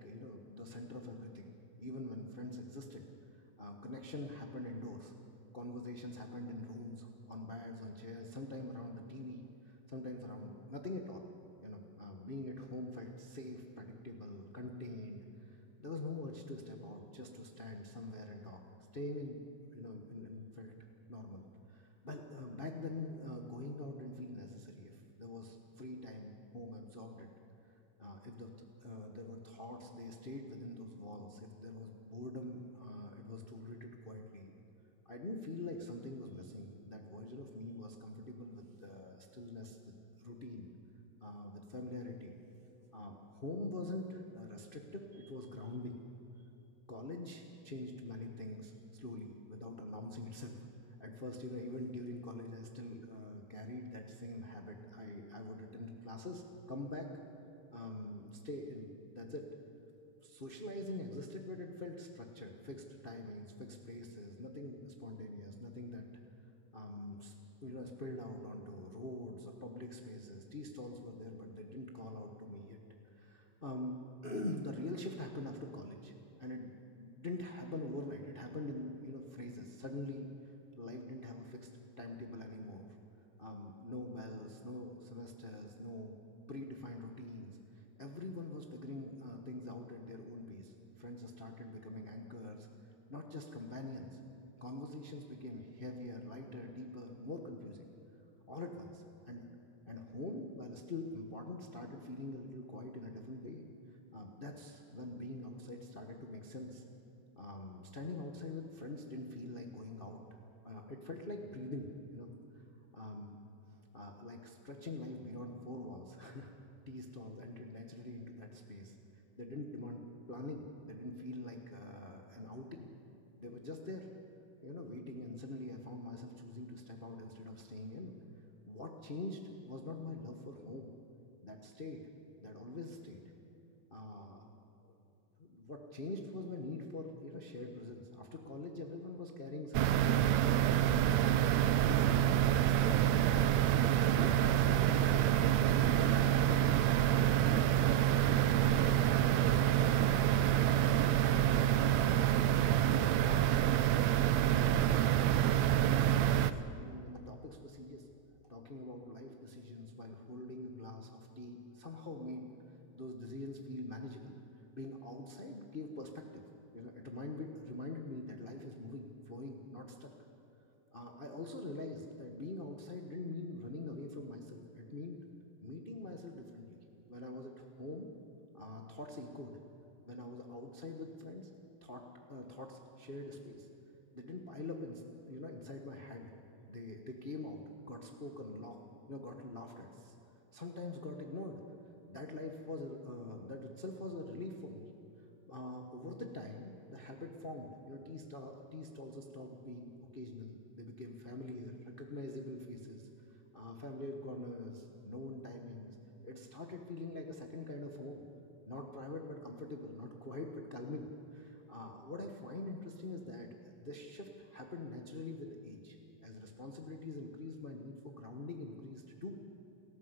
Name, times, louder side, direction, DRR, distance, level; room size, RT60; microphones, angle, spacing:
voice 1, 0.0-3.0 3.3-5.1 5.5-11.2 11.6-18.6 18.9-19.4 19.7-20.7 21.1-21.4 21.7-27.3 28.0-34.5 35.0-40.7 41.2-42.4 42.9-46.0 46.9-50.7 51.0-56.4 56.7-57.1 57.7-59.5 60.2-66.0 66.7-67.3 67.6-72.8 73.1-74.0 74.2-81.7 82.0-82.9 83.4-86.2 86.5-94.2 94.6-97.8 98.5-99.5 99.9-103.6 103.9-106.8 107.4-110.2 110.6-112.6 112.9-113.4 113.9-116.5 116.9-119.0 119.4-122.9 123.4-124.1 124.6-130.9 131.4-132.0 132.4-133.3 133.9-134.5 134.8-134.9 135.4-143.6 144.0-147.7 148.2-150.2 150.7-152.1 152.6-158.1 158.5-164.3 164.8-166.4 166.7-170.1 170.9-175.2 175.6-176.8 177.1-178.1 178.5-179.6 180.1-181.5 181.8-183.7 184.1-186.3 186.7-188.8 189.1-190.1 190.5-191.6 192.1-194.9 195.2-206.0 206.2-208.2 208.7-216.0 216.2-219.4, left 2 dB, 70° left, 2 dB, 0.5 m, -45 dB
sound 1, 139.7-156.5, right 11 dB, 75° right, 1.8 m, -27 dB
29.5 x 14.0 x 8.1 m, 2.8 s
omnidirectional pair, 3.4 m